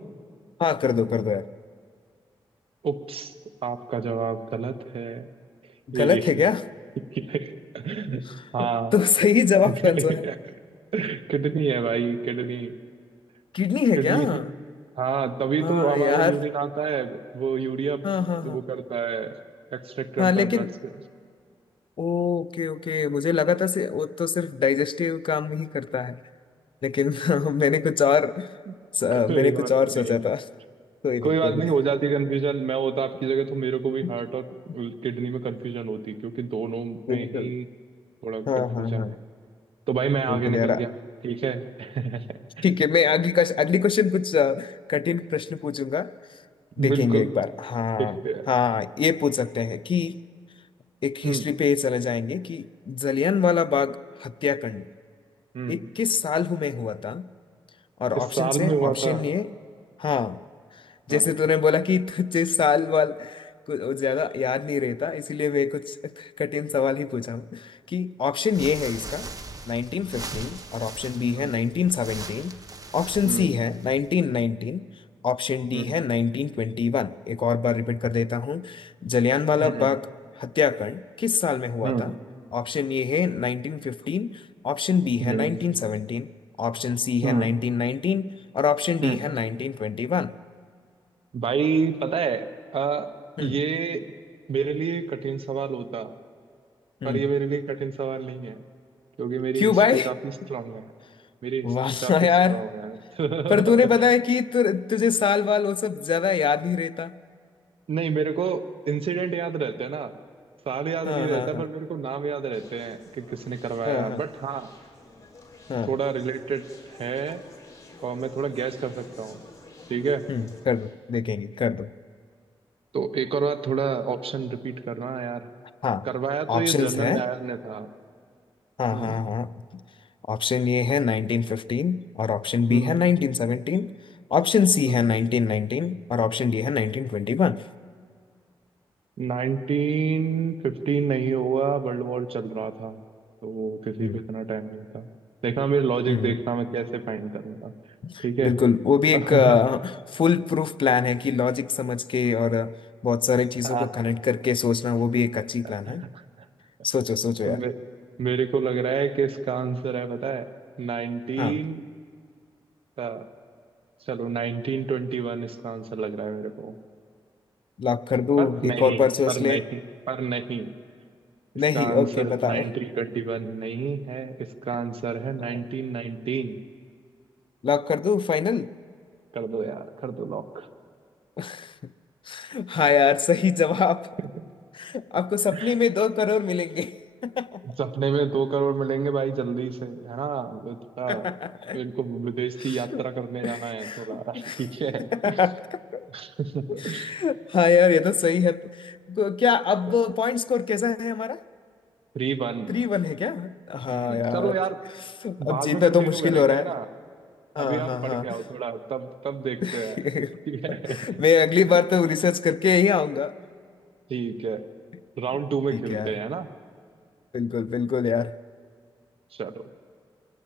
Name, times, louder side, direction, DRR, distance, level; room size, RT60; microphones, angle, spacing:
voice 1, 0.6-1.5 5.9-6.6 8.6-10.3 13.5-14.5 15.6-16.4 18.0-18.6 20.2-20.7 22.0-26.2 26.8-28.5 28.9-30.5 31.0-31.6 34.0-34.1 37.1-37.6 38.5-39.1 40.3-40.8 42.6-46.1 46.8-48.2 48.5-50.2 51.0-54.9 55.7-57.3 58.0-59.5 60.0-60.4 61.1-69.3 69.7-72.6 72.9-74.8 75.2-80.1 80.4-82.1 82.5-86.3 86.6-90.3 93.4-93.6 97.0-97.2 99.6-100.1 101.6-102.6 103.5-107.2 111.1-111.6 113.8-114.2 115.7-115.9 120.3-121.9 125.8-126.1 126.5-127.2 128.8-129.5 130.3-133.9 134.3-137.7 144.0-144.2 146.1-146.4 148.0-152.7 153.0-156.1 156.8-157.6 161.4-161.6 167.8-169.6 171.5-172.7 175.4-175.6 177.6-178.7 181.4-181.7 182.3-184.1 184.7-186.9 187.2-187.6 191.1-191.8 192.6-193.0 193.4-194.6 195.2-195.6 195.9-196.1 196.7-201.4 202.7-204.6 205.2-206.7 207.6-208.4 209.6-210.3 210.7-213.3 215.7-216.1 217.3-218.3, left 6 dB, 65° left, 17 dB, 0.5 m, -24 dB
voice 2, 2.8-3.3 3.6-5.3 5.9-6.4 7.1-8.2 8.5-8.9 9.6-10.3 10.9-12.7 14.0-14.4 15.0-18.0 18.4-19.3 19.7-20.7 28.7-28.8 29.1-30.2 31.2-34.4 34.7-37.7 38.2-39.2 39.9-40.9 41.2-42.6 46.8-47.3 48.0-48.5 51.2-51.5 55.5-55.8 58.1-59.3 61.1-61.3 71.3-71.5 73.2-73.5 75.7-75.9 79.6-79.9 81.8-82.1 85.2-85.5 87.2-87.5 89.0-89.2 91.3-93.1 93.4-94.1 94.5-96.1 97.0-98.6 99.2-100.1 100.5-100.9 101.4-102.1 102.5-104.1 107.9-110.1 110.7-114.7 115.9-117.4 118.0-119.4 119.9-120.2 122.9-125.5 126.0-127.9 128.9-129.2 132.7-133.0 134.9-135.0 139.2-143.0 143.4-145.1 145.4-147.7 148.2-148.5 149.1-149.6 153.6-153.9 155.6-156.5 157.4-157.8 158.2-160.5 160.8-161.8 163.0-163.2 164.0-166.7 168.4-169.8 170.1-170.7 171.5-176.6 179.3-180.7 184.2-184.3 185.5-185.7 187.6-191.3 191.7-195.4 196.1-197.2 202.1-202.8 203.9-204.8 205.4-206.9 207.6-210.0 210.5-211.2 211.7-211.8 214.1-214.7 215.2-216.5 219.3-219.7, right 6 dB, 80° right, 13 dB, 1.0 m, -28 dB
sound 1, 68.4-74.1, right 3 dB, 40° right, 1.4 m, -39 dB
Conversation, 112.5-120.9, left 2 dB, 35° left, 4.1 m, -49 dB
23.5 x 17.0 x 7.6 m, 2.2 s
cardioid pair, 65°, 10 cm